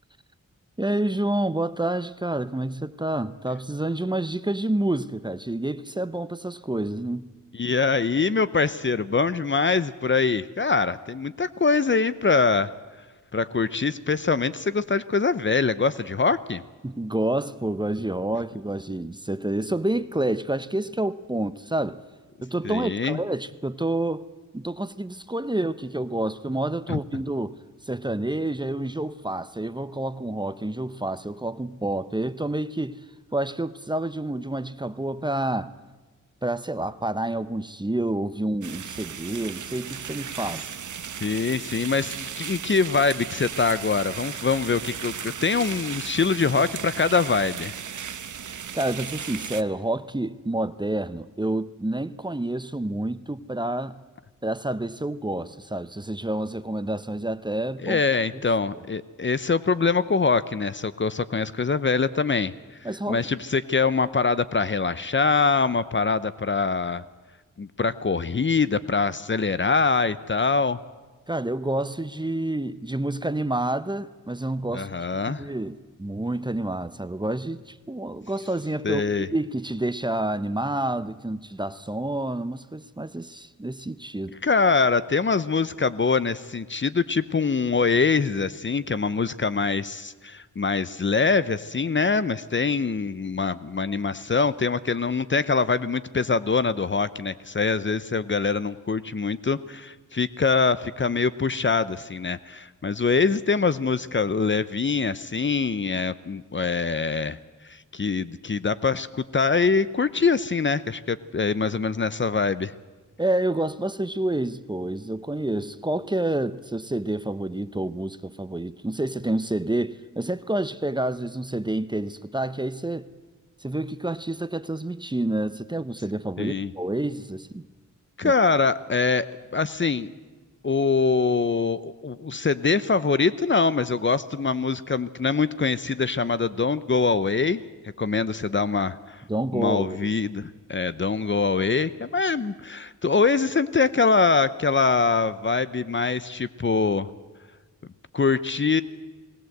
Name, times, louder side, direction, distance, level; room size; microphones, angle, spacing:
voice 1, 0.8-7.3 16.8-22.0 22.4-24.2 24.5-27.6 27.9-33.0 33.3-35.7 36.4-40.7 48.7-53.9 54.4-58.0 58.3-58.4 62.8-63.2 71.3-84.4 113.2-123.1 123.6-127.7 128.2-128.3 139.3-140.1, right 1 dB, 15° right, 0.8 m, -28 dB
voice 2, 7.5-12.7 13.3-16.6 22.6-23.2 26.9-27.0 41.2-47.7 57.8-62.5 63.1-67.0 67.6-70.8 74.7-75.5 78.8-79.3 84.4-107.4 107.7-112.7 126.4-126.7 128.2-129.3 129.5-130.1 130.6-137.6 138.0-139.2 139.5-147.1 148.1-148.8, left 4 dB, 35° left, 0.7 m, -24 dB
sound 1, 38.6-49.6, right 8 dB, 70° right, 0.9 m, -36 dB
19.5 x 19.0 x 7.9 m
cardioid pair, 55°, 32 cm